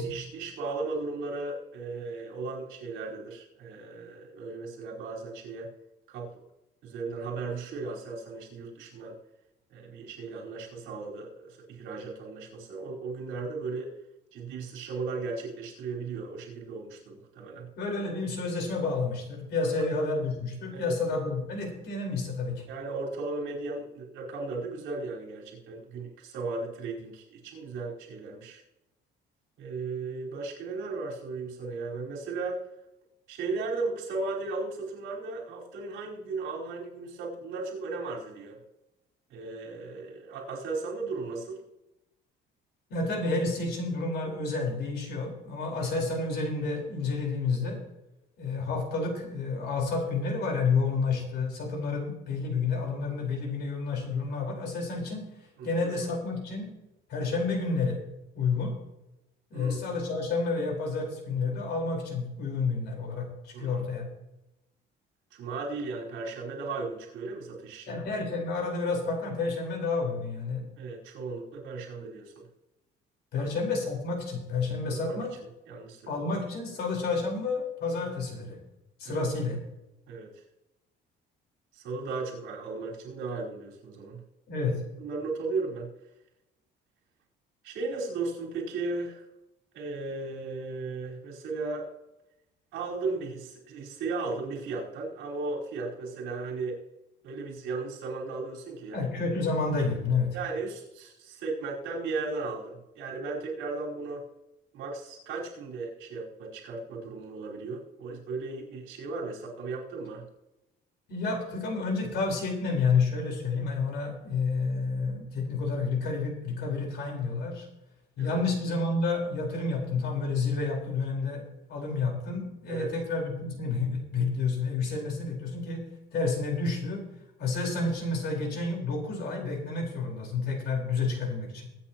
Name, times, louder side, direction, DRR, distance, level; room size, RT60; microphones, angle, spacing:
voice 1, 0.0-5.7 6.1-6.3 6.8-9.2 9.7-13.9 14.3-17.7 20.7-20.9 22.7-28.6 29.6-32.6 33.3-38.6 39.3-41.6 55.6-55.9 59.5-59.8 63.5-63.8 65.3-68.0 70.8-72.3 73.4-73.5 74.9-75.2 75.7-76.1 79.0-79.3 80.1-80.3 81.7-84.2 85.0-85.9 87.6-89.2 89.7-91.9 92.7-96.8 97.2-99.1 100.3-104.2 104.7-110.2 118.2-118.4 122.7-122.9, right 3 dB, 85° right, -3 dB, 4.7 m, -36 dB
voice 2, 17.8-22.6 42.9-47.8 48.4-55.2 55.6-56.7 57.1-58.0 58.3-58.7 59.5-64.1 67.9-70.7 73.3-75.3 76.1-78.6 79.0-79.6 84.5-84.8 98.9-100.3 111.1-117.7 118.2-121.4 121.7-125.8 126.1-127.0 127.4-131.7, left 4 dB, 55° left, 0 dB, 4.6 m, -30 dB
22.0 x 9.4 x 3.0 m, 0.92 s
cardioid pair, 175°, 20 cm